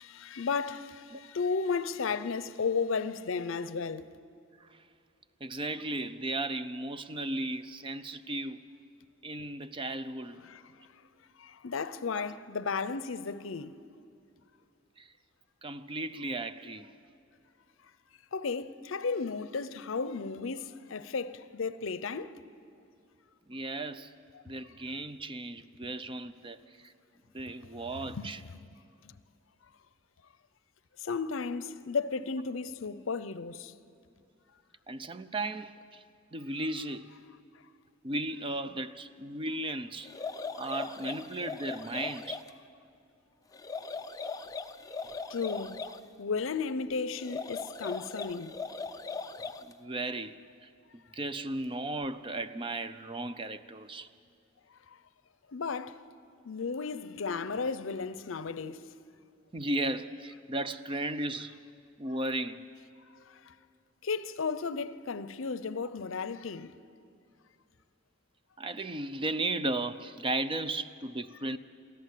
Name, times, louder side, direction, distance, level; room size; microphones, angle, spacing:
voice 1, 0.0-4.1 10.4-10.6 11.4-13.8 18.3-22.4 24.3-24.4 28.1-28.3 29.0-29.1 31.0-33.7 45.3-45.8 46.2-48.5 54.9-55.0 55.5-56.0 56.4-58.9 63.3-63.5 64.0-66.7, left 5 dB, 75° left, 0.6 m, -34 dB
voice 2, 5.4-8.6 9.2-10.4 12.1-12.2 15.0-15.1 15.6-16.9 23.5-24.1 24.4-26.9 27.3-28.4 34.9-36.0 36.3-37.1 38.0-40.1 40.6-42.4 49.6-50.7 51.1-54.1 59.5-61.5 62.0-62.7 68.6-71.6, right 2 dB, 25° right, 0.6 m, -35 dB
sound 1, 40.0-42.5 43.5-46.0 47.2-49.7, left 4 dB, 20° left, 0.5 m, -39 dB
23.0 x 14.5 x 8.4 m
head